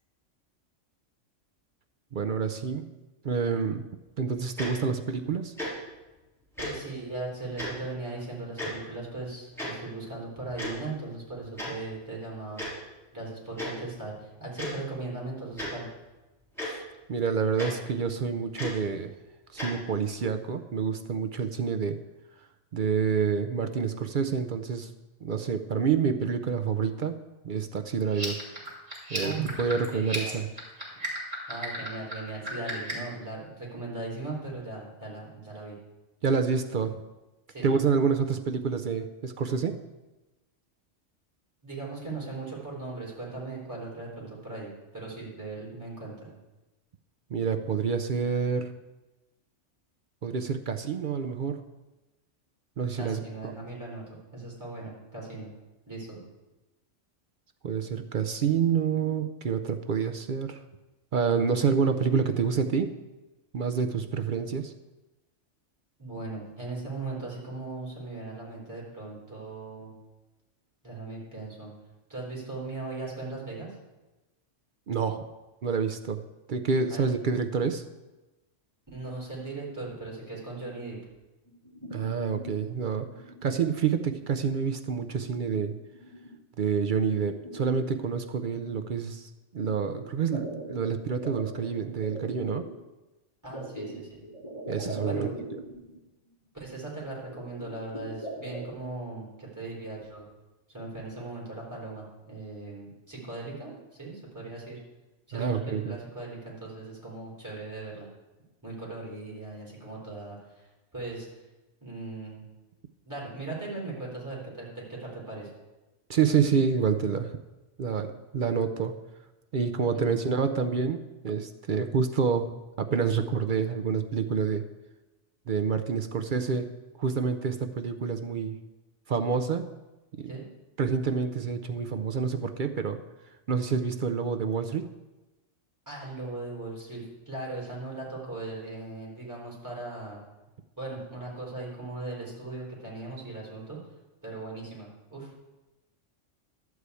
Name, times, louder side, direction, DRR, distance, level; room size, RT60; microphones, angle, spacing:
voice 1, 2.1-2.9 3.2-3.9 4.2-5.5 16.6-16.8 17.1-19.2 19.5-22.0 22.7-24.9 25.2-27.2 27.4-28.5 29.1-30.5 36.2-37.0 37.6-39.8 47.3-48.7 50.2-51.6 52.8-53.5 57.6-60.6 61.1-62.9 63.5-64.7 74.9-75.3 75.6-76.2 76.5-77.8 81.9-83.1 83.4-85.8 86.6-92.7 94.7-95.3 105.3-106.0 116.1-117.4 117.8-118.9 119.5-122.5 122.8-124.7 125.5-126.7 127.0-128.6 129.1-129.7 130.2-130.3 130.8-133.0 133.5-134.9, right 6 dB, 55° right, 7 dB, 0.6 m, -28 dB
Tick-tock, 4.6-4.7 5.6-5.7 6.6-6.7 7.6-7.7 8.6-8.7 9.6-9.7 10.6-10.7 11.6-11.7 12.6-12.7 13.6-13.7 14.6-14.7 15.5-15.7 16.6-16.7 17.6-17.7 18.6-18.7 19.6-19.7, left 1 dB, ahead, 3.6 m, -33 dB
voice 2, 6.6-12.6 13.1-15.9 29.2-29.6 29.9-30.4 31.5-35.8 37.5-37.7 41.6-46.3 52.9-55.5 55.9-56.2 66.0-69.9 70.8-71.7 72.1-73.8 76.9-77.0 78.9-81.0 93.4-94.2 95.0-95.3 96.5-100.3 100.7-104.8 105.3-108.1 108.6-110.7 110.9-111.4 111.8-112.5 113.0-115.5 119.9-120.1 130.3-130.5 135.9-140.2 140.8-143.8 144.2-145.3, right 3 dB, 15° right, -6 dB, 3.6 m, -38 dB
sound 1, 28.1-33.1, right 1 dB, 30° right, 2.8 m, -35 dB
sound 2, 81.4-82.6 83.1-83.5 83.9-84.4 84.7-86.3 86.7-86.8 87.2-88.5 89.6-92.7 93.5-95.9 96.2-96.3 96.6-96.7 97.3-98.7, right 1 dB, 25° left, 2.9 m, -41 dB
11.5 x 4.8 x 8.2 m, 1.1 s
omnidirectional pair, 1.3 m